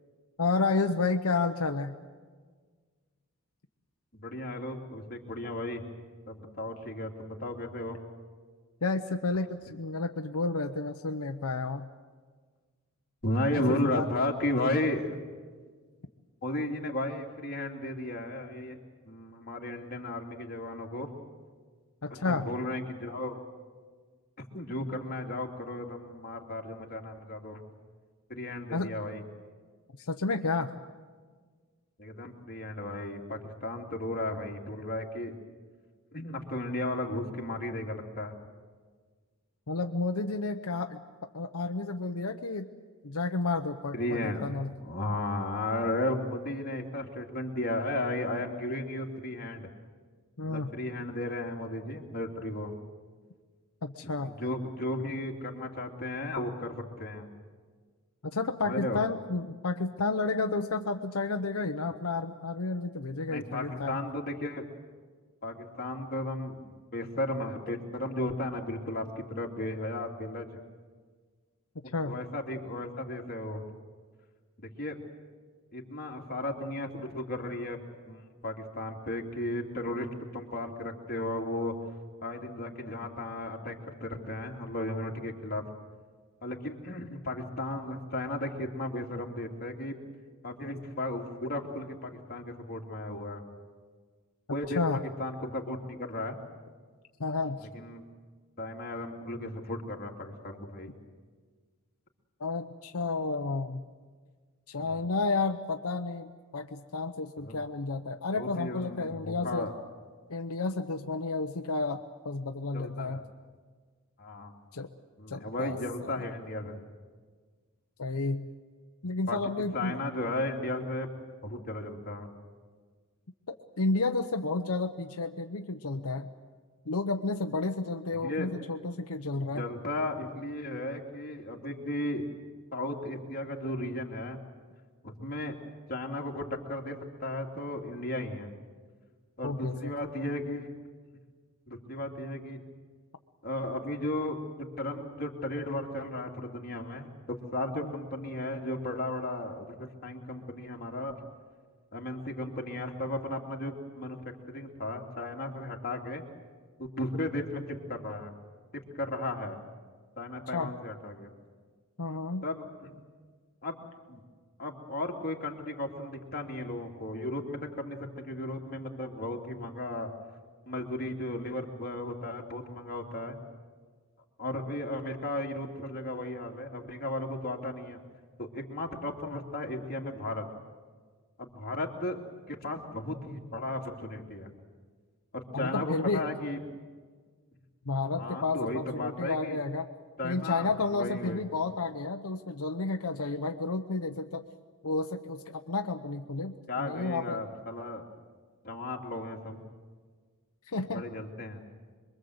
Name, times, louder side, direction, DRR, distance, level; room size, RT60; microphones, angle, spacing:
voice 1, 0.4-1.9 8.8-11.9 13.9-14.1 22.0-22.4 28.7-28.9 30.0-30.7 39.7-41.0 41.3-42.7 43.0-44.7 50.4-50.7 53.8-54.3 58.2-64.0 71.8-72.2 94.7-95.0 97.2-97.6 102.4-103.8 104.7-106.3 106.5-109.7 110.3-113.2 114.7-114.9 115.3-115.8 116.1-116.2 118.0-118.5 119.0-120.0 123.8-126.3 126.9-129.6 135.2-135.3 139.4-139.9 147.7-147.9 160.5-160.7 162.0-162.4 185.5-186.2 187.9-189.9 190.2-194.4 194.8-197.4 200.7-201.0, left 3 dB, 80° left, 5 dB, 0.9 m, -31 dB
voice 2, 4.1-5.8 6.3-8.0 13.2-15.2 16.4-18.8 19.0-21.1 22.1-23.4 24.5-27.6 28.3-29.2 32.0-35.4 36.1-38.3 43.9-44.4 44.8-49.7 50.4-52.7 54.2-57.3 58.6-59.0 63.3-64.6 65.4-70.6 71.8-73.6 74.6-75.0 75.7-77.8 78.0-81.7 82.2-85.6 86.4-89.9 90.4-93.4 94.5-94.8 95.2-96.4 97.6-98.0 98.6-100.9 104.8-105.0 107.4-107.6 108.4-109.7 112.7-113.2 114.2-114.5 115.2-116.8 119.3-119.4 119.7-121.1 121.4-122.3 128.2-128.5 129.3-132.3 132.7-134.4 135.0-135.6 135.9-138.5 139.4-140.7 141.7-142.6 143.4-151.1 151.9-156.2 156.8-158.3 158.7-159.6 160.2-161.3 162.4-163.0 163.6-163.8 164.1-164.2 164.6-170.1 170.7-173.4 174.4-178.0 178.4-180.5 181.4-182.2 182.5-184.5 185.3-186.6 188.2-189.6 190.2-191.4 196.7-198.0 198.6-199.6 200.9-201.6, left 1 dB, 45° left, 0 dB, 2.7 m, -35 dB
26.5 x 22.5 x 8.0 m, 1.5 s
head